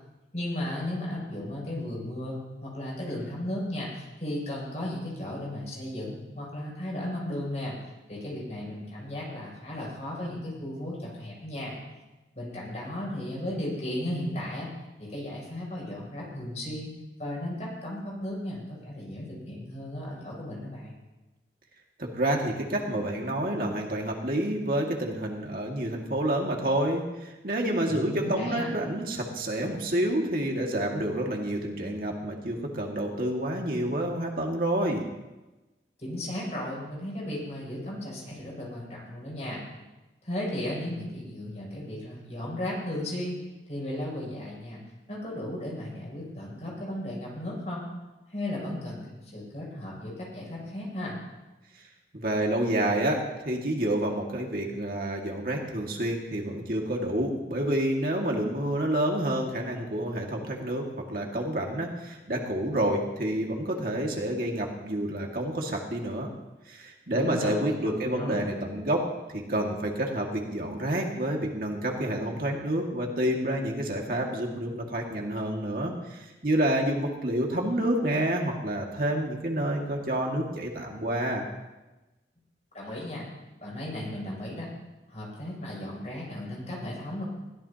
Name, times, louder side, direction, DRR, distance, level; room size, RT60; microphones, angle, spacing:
voice 1, 0.3-7.8 8.1-11.8 12.4-14.7 15.0-16.9 17.2-20.9 27.9-28.7 36.0-39.6 40.2-43.3 43.7-44.8 45.1-47.9 48.3-51.2 67.1-68.4 82.7-83.3 83.6-84.7 85.1-87.2, left 1 dB, 40° left, -5 dB, 7.0 m, -35 dB
voice 2, 22.0-35.0 52.1-66.3 66.7-81.4, right 1 dB, 55° right, 0 dB, 2.0 m, -29 dB
21.5 x 17.0 x 2.9 m, 1.1 s
head